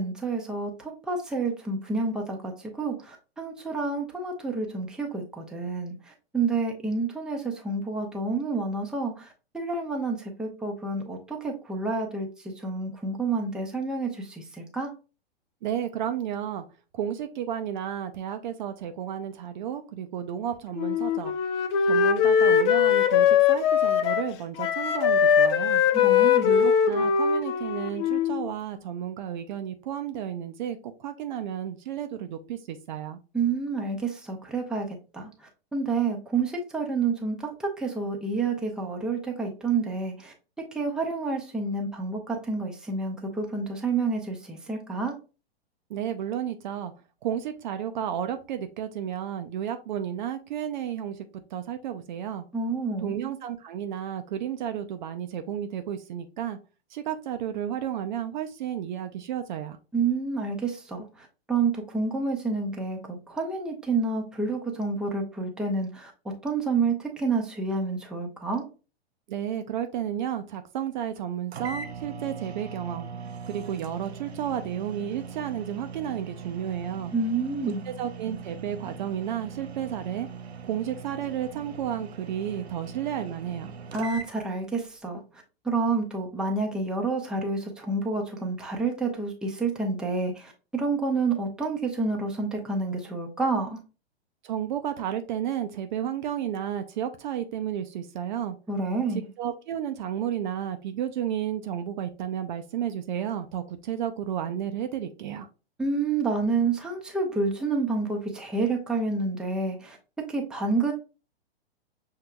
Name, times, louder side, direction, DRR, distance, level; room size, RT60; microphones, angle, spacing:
voice 1, 0.0-12.3 12.6-14.9 25.9-26.5 33.3-34.9 35.1-35.3 35.7-40.3 40.7-45.1 52.5-53.1 59.9-66.1 66.4-68.6 77.1-77.9 83.9-85.2 85.6-93.8 98.7-99.3 105.8-110.0 110.3-110.9, right 3 dB, ahead, 1 dB, 0.7 m, -29 dB
voice 2, 15.6-16.6 16.9-21.3 21.8-25.8 26.4-33.2 45.9-46.9 47.2-51.2 51.5-52.4 53.0-56.6 56.9-59.8 69.3-73.1 73.5-77.1 77.9-80.3 80.6-83.7 94.4-98.6 99.4-105.5, right 9 dB, 50° right, 7 dB, 0.6 m, -32 dB
Wind instrument woodwind instrument, 20.8-24.3 24.6-28.5, left 7 dB, 30° left, 0.4 m, -21 dB
sound 1, 71.2-71.3 71.5-84.3, right 5 dB, 85° right, 0.7 m, -41 dB
6.2 x 2.8 x 2.2 m, 0.32 s
hypercardioid pair, 120°, 31 cm